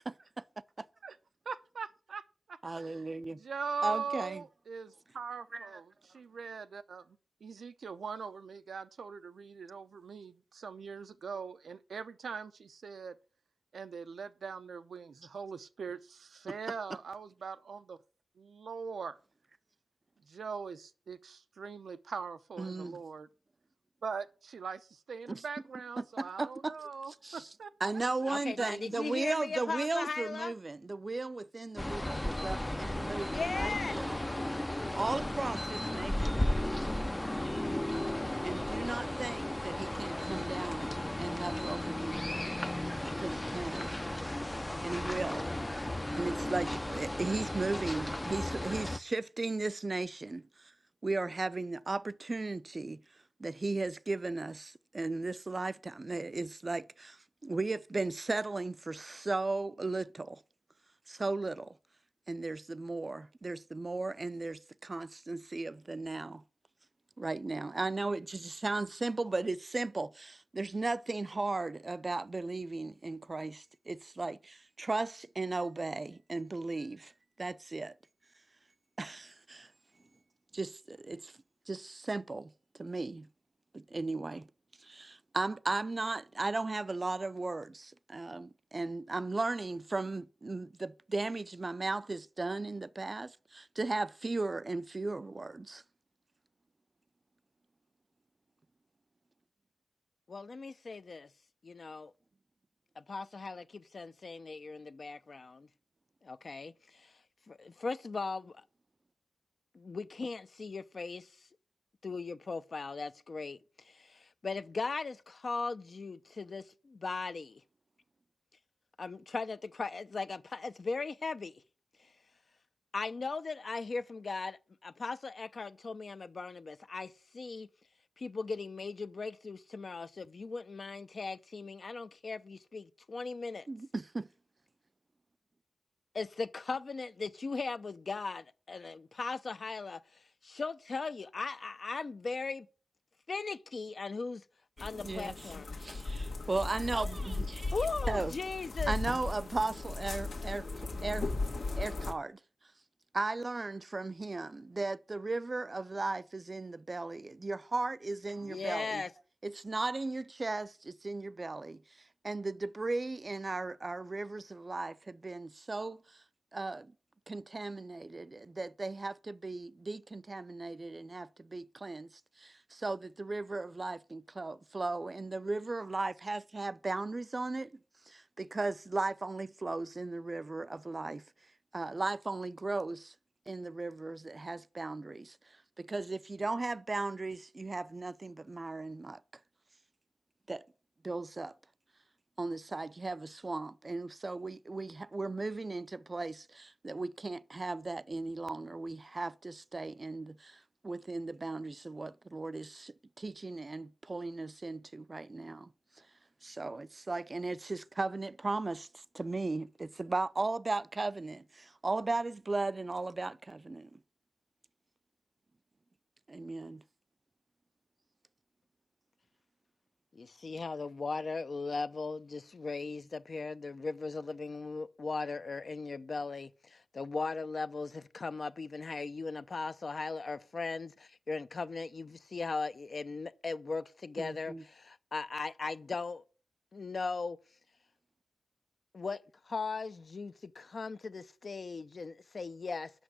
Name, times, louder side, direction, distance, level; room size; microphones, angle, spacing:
voice 1, 1.5-3.0 3.3-13.2 13.7-18.0 18.4-19.2 20.3-23.3 24.0-27.7 28.2-28.3 28.6-28.7, right 5 dB, 90° right, 0.6 m, -42 dB
voice 2, 2.6-3.4 3.8-4.4 5.5-5.7 16.5-16.6 22.6-23.0 25.3-25.4 26.0-26.7 27.1-27.5 27.8-34.2 35.0-36.4 38.4-42.2 42.6-42.7 43.0-43.9 44.8-45.5 46.1-50.7 51.0-53.0 53.4-60.4 61.1-61.8 62.3-66.4 67.2-77.1 77.4-77.9 79.0-79.7 80.5-81.3 81.7-82.5 82.8-83.3 83.7-84.5 84.8-95.8 133.7-134.3 144.9-145.3 145.8-147.7 148.1-148.3 148.9-151.3 151.8-152.4 153.1-159.0 159.4-166.2 166.5-166.9 167.3-172.1 172.4-177.7 178.1-181.2 181.7-183.1 183.5-189.2 190.5-190.6 191.0-191.5 192.4-205.7 206.4-214.0 216.3-216.8 234.2-234.6, right 3 dB, 40° right, 0.4 m, -36 dB
voice 3, 28.3-30.5 33.3-33.9 100.3-101.3 101.6-102.1 103.0-105.7 106.2-107.1 107.5-108.6 109.7-111.5 112.0-117.6 119.0-121.6 122.0-122.1 122.9-127.7 128.2-133.7 136.1-142.7 143.3-144.4 144.8-145.8 147.7-148.9 158.4-159.1 220.1-236.2 236.7-237.4 238.9-242.9, left 4 dB, 60° left, 0.6 m, -38 dB
sound 1, 31.8-49.0, left 1 dB, 15° left, 0.5 m, -35 dB
sound 2, 144.8-152.1, left 3 dB, 80° left, 1.5 m, -37 dB
8.0 x 6.2 x 8.0 m
wide cardioid pair, 80°, 0 cm